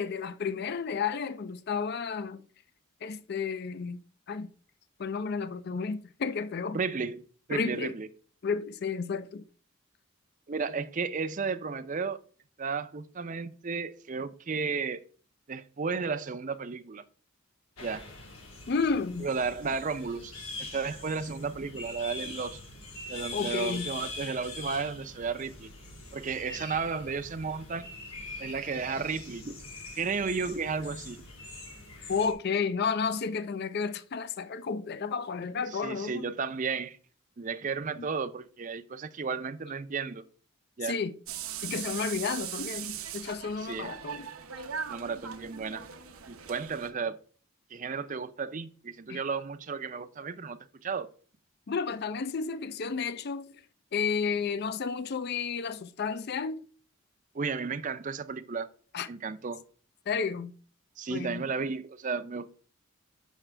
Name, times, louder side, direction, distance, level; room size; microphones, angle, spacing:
voice 1, 0.0-2.4 3.0-4.0 4.3-4.5 5.0-6.8 7.5-7.9 8.4-9.4 18.7-19.3 23.3-23.9 32.1-36.3 40.8-41.2 41.6-44.3 49.1-49.2 51.7-53.5 53.9-56.6 58.9-59.1 60.1-60.5 61.1-61.4, left 5 dB, 50° left, 0.4 m, -32 dB
voice 2, 6.7-7.2 7.5-8.1 10.5-12.2 12.6-15.0 15.5-17.0 17.8-18.1 19.2-20.3 20.6-22.6 23.1-25.7 26.1-27.9 28.4-29.5 30.0-31.2 35.7-37.0 37.4-40.2 40.8-41.0 43.6-43.9 44.9-45.8 46.3-47.2 47.7-51.1 57.3-58.7 59.1-59.6 61.0-62.5, right 5 dB, 35° right, 0.5 m, -33 dB
sound 1, 17.8-32.3, left 2 dB, 75° left, 2.5 m, -43 dB
sound 2, 41.3-46.9, right 8 dB, 85° right, 0.8 m, -39 dB
7.4 x 5.8 x 3.3 m
head